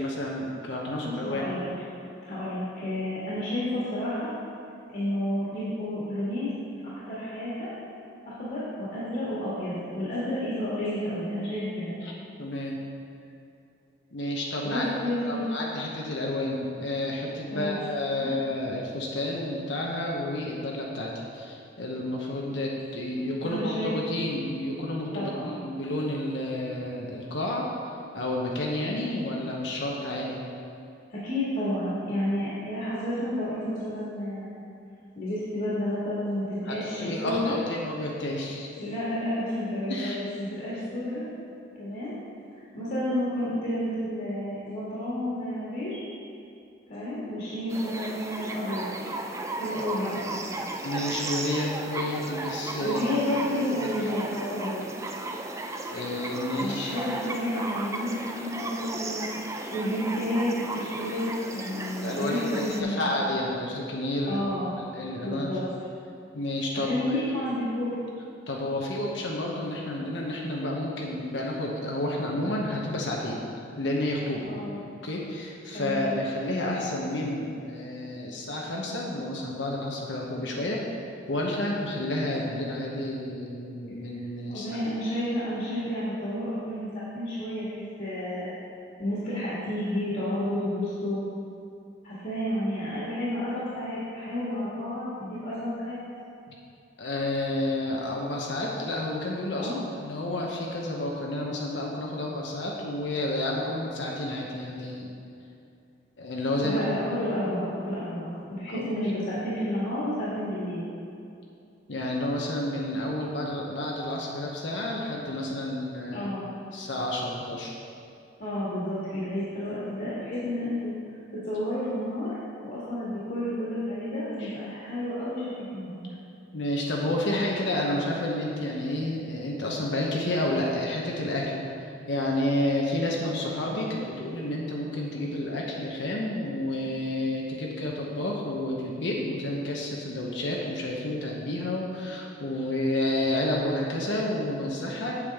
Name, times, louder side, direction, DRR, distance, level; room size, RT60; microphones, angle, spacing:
voice 1, 0.0-1.4 12.0-12.1 12.4-12.8 14.1-14.8 15.3-27.7 28.1-30.4 36.6-38.7 39.9-40.2 50.8-53.0 53.4-53.9 55.9-56.9 62.0-64.4 64.8-65.5 66.3-67.2 68.5-73.4 73.8-74.5 75.0-80.8 81.3-84.7 85.6-85.7 97.0-99.7 100.0-105.1 106.2-106.8 108.7-108.9 111.9-116.3 116.7-117.7 124.4-124.5 126.5-131.6 132.1-145.2, left 1 dB, 70° left, -2 dB, 0.8 m, -30 dB
voice 2, 1.0-1.7 2.2-4.3 4.9-6.6 6.8-7.7 8.3-12.0 14.6-15.4 17.5-17.7 18.2-18.4 23.4-23.9 25.1-25.6 31.1-34.6 35.2-37.6 38.8-41.2 41.8-42.1 42.7-46.0 46.9-48.9 49.6-50.4 52.8-54.8 56.6-63.1 64.3-64.7 65.2-65.6 66.8-68.0 74.4-74.8 75.7-76.1 84.5-88.5 89.0-91.2 92.0-96.0 99.6-99.8 106.6-110.9 116.1-116.5 118.4-120.9 121.3-122.3 122.6-126.1, left 1 dB, 50° left, -10 dB, 1.7 m, -31 dB
sound 1, 47.7-62.8, right 2 dB, 15° right, 0.4 m, -35 dB
8.2 x 7.2 x 3.5 m, 2.6 s
head